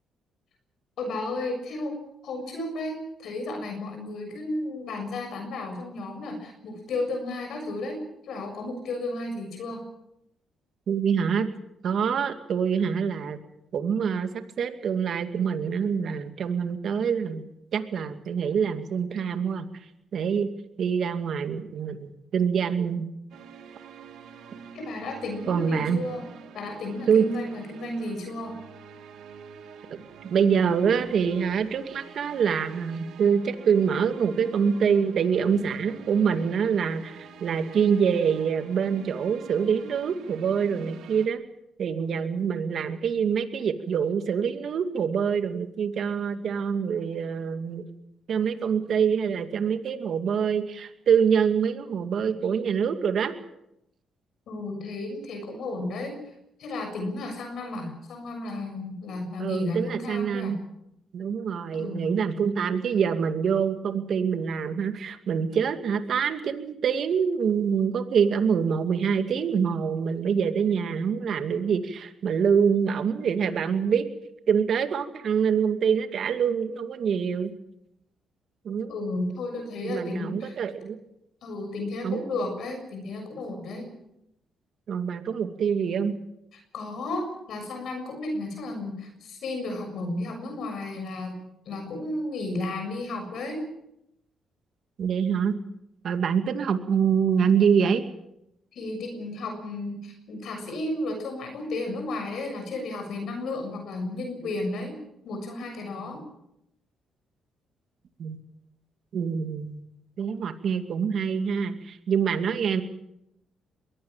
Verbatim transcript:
Ôi bà ơi, theo hôm trước đấy, thấy dạo này mọi người cứ bàn ra tán vào trong nhóm là mục tiêu tương lai các thứ đấy. Thế bảo có mục tiêu tương lai gì chưa? Tôi hả? Có, tôi hả là cũng ờ, sắp xếp tương lai của mình á, là trong năm tới là chắc là phải nghỉ làm full time quá, để đi ra ngoài mình kinh doanh. Thế bà đã tính Còn gì bạn? chưa? Bà đã tính là kinh tôi doanh là kinh doanh gì chưa? bây giờ á, thì hả, trước mắt đó là tôi chắc tôi mở một cái công ty, tại vì ông xã của mình đó là là chuyên về bên chỗ xử lý nước hồ bơi rồi này kia đó, thì nhận mình làm cái mấy cái dịch vụ xử lý nước hồ bơi rồi này kia cho cho người ờ, cho mấy công ty hay là cho mấy cái hồ bơi tư nhân, mấy cái hồ bơi của nhà nước rồi đó. Ừ, thế thế cũng ổn đấy. Thế là tính là sang năm à? Sang năm là là là nghỉ Ừ, làm tính là full sang time nhỉ? năm. Đúng rồi, Ừ. nghỉ làm full time, chứ giờ mình vô công ty mình làm ha, mình chết hả tám chín tiếng, ừ, có khi cả mười một mười hai tiếng đồng hồ mình bây giờ tới nhà không làm được gì. Mà lương bổng thì thầy bạn biết kinh tế khó khăn nên công ty nó trả lương cũng không có nhiều. Ừ. Ừ, thôi tôi thấy là Mình tính, không có thời ừ, tính thế là cũng không. được đấy, tính thế là cũng ổn đấy. Còn bà có mục tiêu gì không? Có, là sang năm cũng định là chắc là xin được học bổng đi học nước ngoài, là là cũng nghỉ làm đi học đấy. Vậy hả? Rồi bạn tính học ngành gì vậy? Thì định học thạc sĩ luật thương mại quốc tế ở nước ngoài đấy, là chuyên về học về năng lượng hoặc là nhân quyền đấy, một trong hai cái đó. Ừ. Kế hoạch nghe cũng hay ha, nhưng mà nói nghe,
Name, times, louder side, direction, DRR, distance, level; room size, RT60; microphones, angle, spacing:
voice 1, 1.0-2.0 2.2-9.8 24.7-26.2 26.5-28.6 54.5-60.6 61.7-62.2 78.9-80.6 81.4-83.9 86.5-91.4 91.7-93.6 98.7-104.9 105.2-106.2, left 2 dB, 70° left, 4 dB, 7.0 m, -33 dB
voice 2, 10.9-11.5 11.8-13.4 13.7-14.3 14.6-17.4 17.7-19.7 20.1-20.5 20.8-23.1 25.5-26.0 27.1-27.3 29.9-30.0 30.3-41.4 41.8-47.8 48.3-53.3 59.4-60.6 61.1-74.1 74.5-77.5 78.6-78.9 79.8-81.0 82.0-82.2 84.9-86.1 95.0-95.6 96.0-98.0 108.2-108.4 109.1-109.8 110.2-112.8, right 7 dB, 60° right, 7 dB, 2.4 m, -25 dB
sound 1, 23.3-41.3, right 6 dB, 80° right, 2.9 m, -46 dB
22.5 x 17.0 x 7.4 m, 0.82 s
cardioid pair, 90°, 0 cm